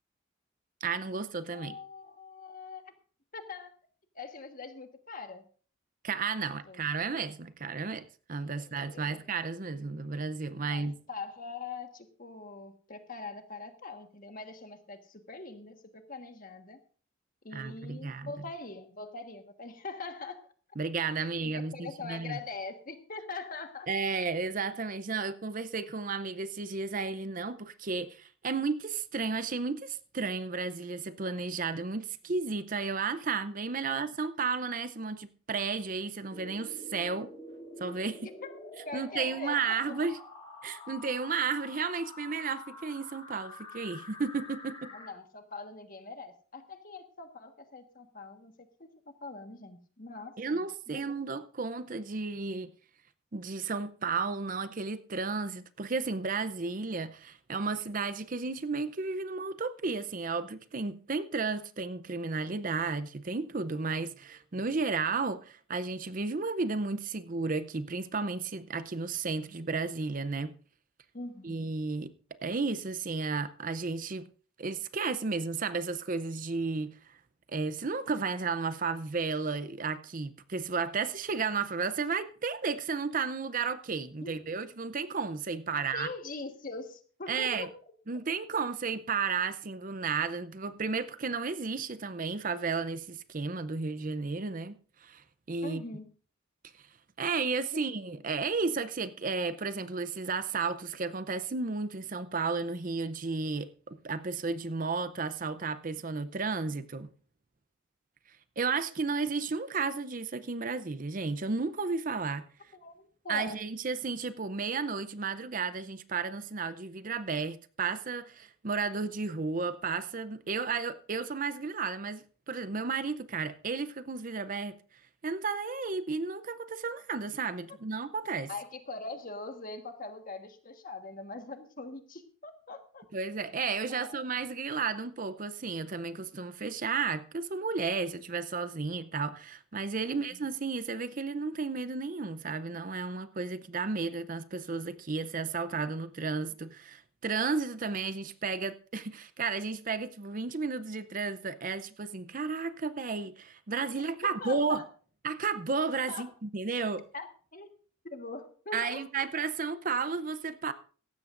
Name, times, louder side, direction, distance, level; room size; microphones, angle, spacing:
voice 1, 0.8-1.8 6.0-11.0 17.5-18.3 20.8-22.4 23.9-37.3 37.8-38.3 38.9-40.2 40.6-44.9 50.4-52.7 53.3-70.5 71.4-72.1 72.4-74.3 74.6-77.1 77.5-86.1 87.3-87.7 88.1-95.8 97.2-107.1 108.6-112.5 113.3-124.8 125.2-128.5 133.1-154.8 155.2-157.0 158.7-160.7, right 4 dB, 40° right, 0.6 m, -33 dB
voice 2, 1.5-2.8 3.3-3.7 4.1-5.4 6.7-6.8 8.4-9.2 10.6-16.8 17.4-20.4 21.2-23.9 33.8-33.9 38.4-38.5 38.8-39.6 44.9-51.0 71.1-71.6 84.2-84.4 85.9-87.7 95.6-96.1 97.7-97.8 112.7-113.6 128.5-133.1 133.9-134.3 140.1-140.4 154.4-154.6 156.1-156.3 157.1-157.7 158.0-159.0, left 3 dB, 40° left, 1.5 m, -42 dB
sound 1, 36.3-45.1, left 2 dB, 25° left, 2.8 m, -47 dB
16.5 x 15.0 x 2.6 m
head